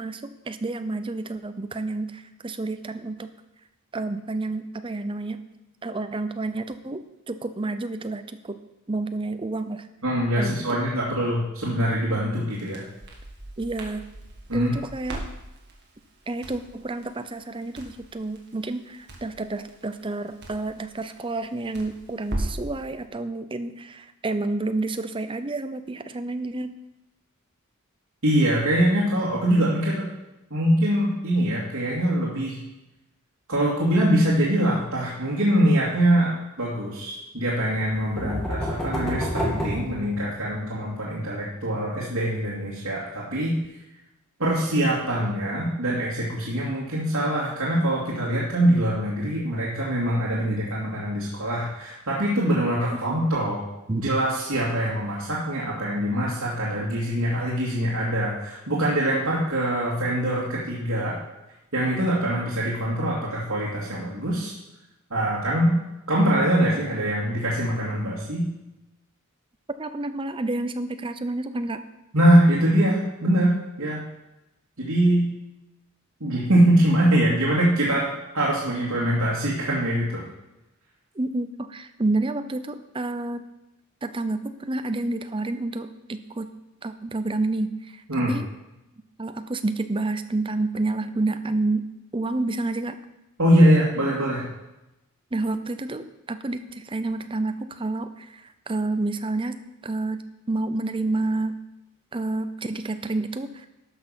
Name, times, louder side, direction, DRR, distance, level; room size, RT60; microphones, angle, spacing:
voice 1, 0.0-3.3 3.9-5.4 5.8-8.6 8.9-9.9 10.4-10.8 13.6-14.0 14.5-15.2 16.3-26.8 38.2-38.6 52.9-53.0 53.9-54.0 69.8-71.8 81.2-83.4 84.0-86.5 86.8-88.5 89.2-91.9 92.1-93.0 95.3-100.2 100.5-101.6 102.1-103.7, right 2 dB, 25° right, 10 dB, 0.6 m, -29 dB
voice 2, 10.0-12.8 14.5-14.8 28.2-30.1 30.5-32.6 33.5-43.5 44.4-53.6 53.9-61.1 61.7-64.5 65.1-65.7 66.1-68.5 72.1-74.0 74.8-75.3 76.2-78.1 78.3-80.2 88.1-88.3 93.4-94.4, right 1 dB, 80° right, -7 dB, 2.4 m, -23 dB
Crackle, 12.5-22.7, right 1 dB, 50° right, 2.0 m, -39 dB
sound 1, 37.8-40.7, equal, ahead, 2.2 m, -29 dB
12.5 x 6.0 x 5.8 m, 0.94 s
head